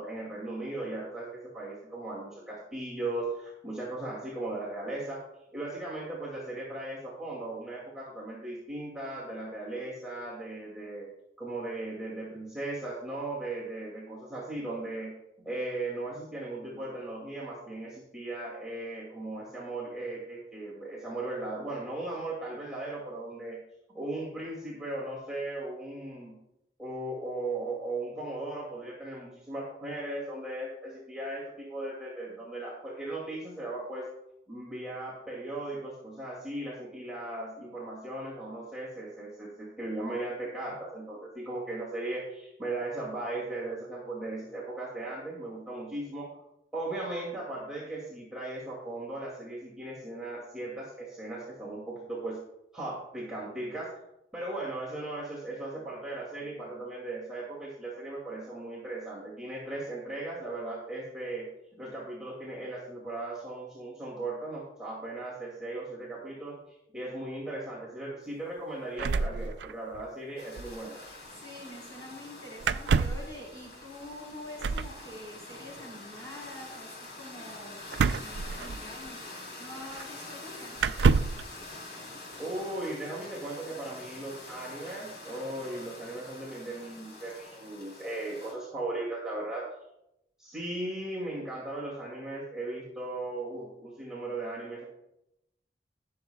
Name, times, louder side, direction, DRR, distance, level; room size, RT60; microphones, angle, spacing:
voice 1, 0.0-5.2 5.5-11.1 11.4-15.1 15.4-23.6 23.9-26.3 26.8-34.1 34.5-46.4 46.7-52.4 52.7-53.9 54.3-61.5 61.8-66.6 66.9-71.0 82.4-89.7 90.4-94.8, right 2 dB, 5° right, -7 dB, 2.3 m, -37 dB
sound 1, 69.0-70.1 70.3-70.4 70.6-70.8 72.6-73.3 74.6-75.0 77.9-79.1 80.0-80.1 80.8-81.5, right 5 dB, 75° right, 0.4 m, -27 dB
sound 2, 70.4-88.5, left 2 dB, 70° left, 3.5 m, -46 dB
voice 2, 71.4-79.2 79.6-80.8, left 1 dB, 25° left, -4 dB, 4.3 m, -46 dB
20.0 x 7.2 x 2.3 m, 0.84 s
head